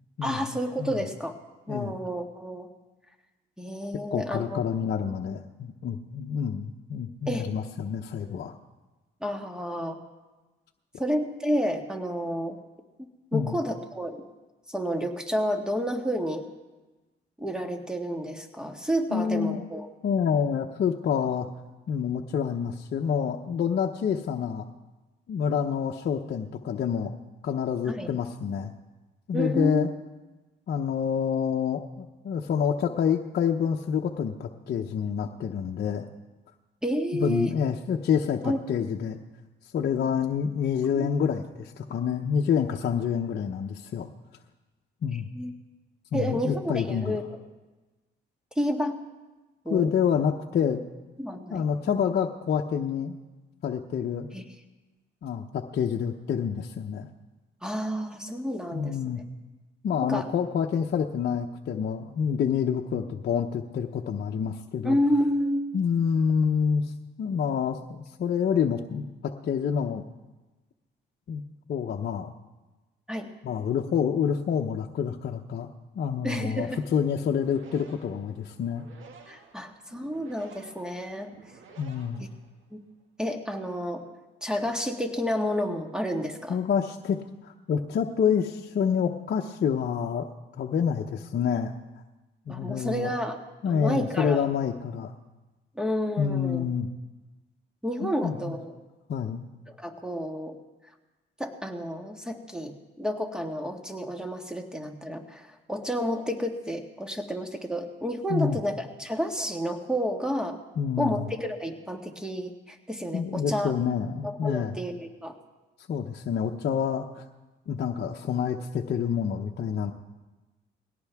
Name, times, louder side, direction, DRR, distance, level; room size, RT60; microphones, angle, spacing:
voice 1, 0.2-1.4 1.7-2.7 3.6-4.6 7.3-7.5 9.2-10.0 11.0-12.6 13.3-14.3 14.7-16.5 17.4-19.9 27.9-28.1 29.3-29.9 36.8-37.5 38.4-38.6 40.9-41.1 45.3-45.5 46.1-47.4 48.6-49.0 49.7-49.9 51.2-52.0 54.3-54.4 57.6-59.1 60.0-60.3 64.8-65.7 73.1-73.3 76.2-76.8 79.3-81.3 82.7-82.8 83.2-84.0 84.4-86.6 92.5-93.4 93.7-94.5 95.8-96.7 97.8-98.8 99.8-100.6 101.4-110.6 111.0-113.7 114.2-115.4, equal, 5° right, 4 dB, 1.9 m, -30 dB
voice 2, 4.1-8.5 13.3-13.6 19.1-19.6 20.0-21.5 21.9-24.7 25.3-27.1 27.4-28.7 29.3-29.9 30.7-36.1 37.1-39.2 39.7-44.1 45.0-45.3 46.1-47.2 49.7-50.8 51.5-53.2 53.6-54.3 55.2-57.1 58.7-59.2 59.8-65.0 65.7-66.9 67.2-70.0 71.3-71.4 71.7-72.3 73.4-75.7 76.0-78.8 81.8-82.3 86.5-90.3 90.6-91.7 92.5-93.2 93.6-95.1 96.2-96.9 98.0-98.5 99.1-99.4 108.3-108.6 110.8-111.3 113.1-114.8 115.9-117.2 117.7-119.9, left 7 dB, 55° left, 2 dB, 0.9 m, -27 dB
sound 1, 77.2-82.8, right 5 dB, 80° right, 2.0 m, -52 dB
21.0 x 17.5 x 3.6 m, 1.2 s
cardioid pair, 90°, 20 cm